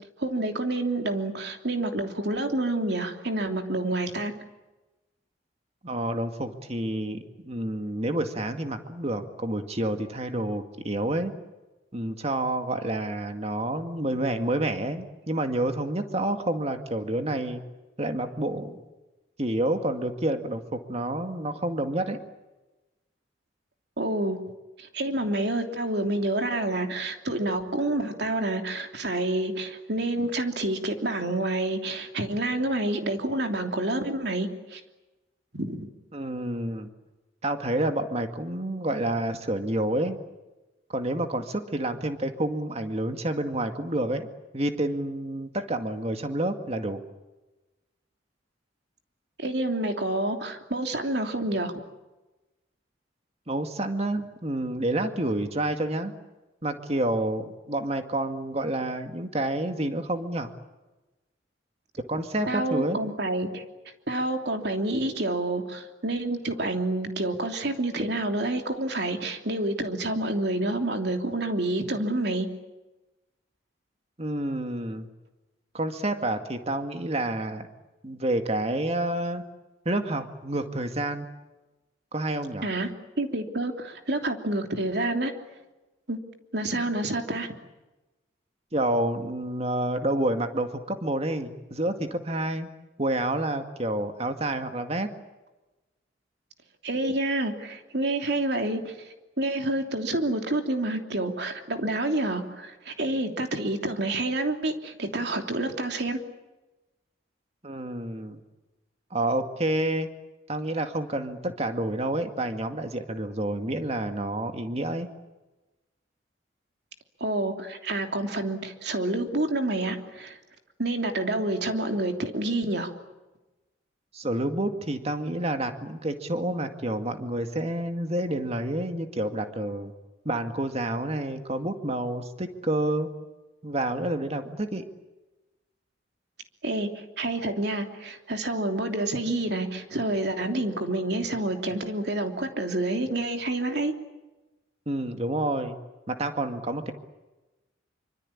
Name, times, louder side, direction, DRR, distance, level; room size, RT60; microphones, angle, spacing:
voice 1, 0.2-4.3 24.0-24.4 24.8-34.8 35.6-35.9 49.4-51.7 62.5-63.6 64.1-72.5 82.6-82.9 83.2-85.3 86.1-86.2 86.5-87.5 96.8-106.2 117.2-120.4 120.8-122.9 136.6-136.9 137.2-143.9, right 2 dB, 60° right, 4 dB, 3.1 m, -28 dB
voice 2, 5.8-11.3 11.9-17.6 18.0-18.8 19.4-22.2 36.1-36.9 37.4-40.2 40.9-44.3 44.5-47.0 53.5-56.1 56.6-60.5 62.1-63.0 74.2-75.1 75.7-77.7 78.0-79.4 79.9-81.3 82.1-82.6 88.7-92.7 93.0-95.1 107.6-108.4 109.1-110.1 110.5-115.1 124.1-129.9 130.3-133.1 133.6-134.8 144.9-145.8 146.1-146.9, right 1 dB, 35° right, 6 dB, 2.1 m, -29 dB
26.0 x 25.0 x 8.7 m, 1.1 s
head